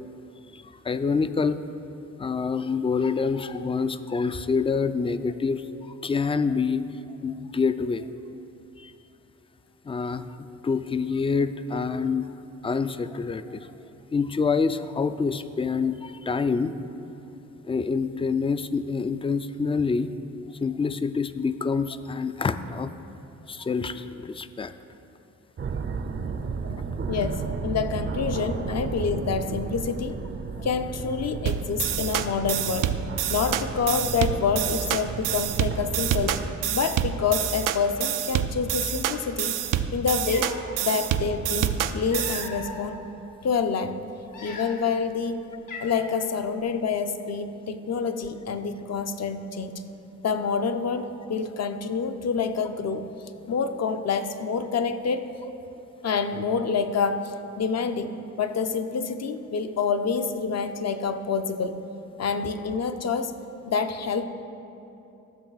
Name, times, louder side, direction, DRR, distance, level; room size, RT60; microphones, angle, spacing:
voice 1, 0.5-1.6 2.2-5.6 6.0-6.9 7.2-8.1 8.8-8.9 9.8-12.3 12.6-13.7 14.1-16.7 17.6-20.1 20.6-22.9 23.5-24.7, left 5 dB, 20° left, 12 dB, 0.3 m, -26 dB
sound 1, 25.6-36.6, right 5 dB, 40° right, 0.5 m, -34 dB
voice 2, 27.1-30.2 30.6-33.0 33.3-36.4 36.7-39.6 39.9-43.0 43.4-44.1 44.4-45.5 45.8-49.9 50.2-53.1 53.5-55.3 56.0-61.9 62.2-63.4 63.7-64.2, left 5 dB, 55° left, 8 dB, 0.6 m, -27 dB
sound 2, 31.5-42.5, right 9 dB, 85° right, 0.5 m, -27 dB
Cat, 39.7-39.8 40.2-40.7 41.7-42.9 43.4-43.6 44.2-45.0 45.2-45.3 45.7-46.3, left 3 dB, 85° left, 1.3 m, -40 dB
14.0 x 6.4 x 4.0 m, 2.8 s
cardioid pair, 80°, 31 cm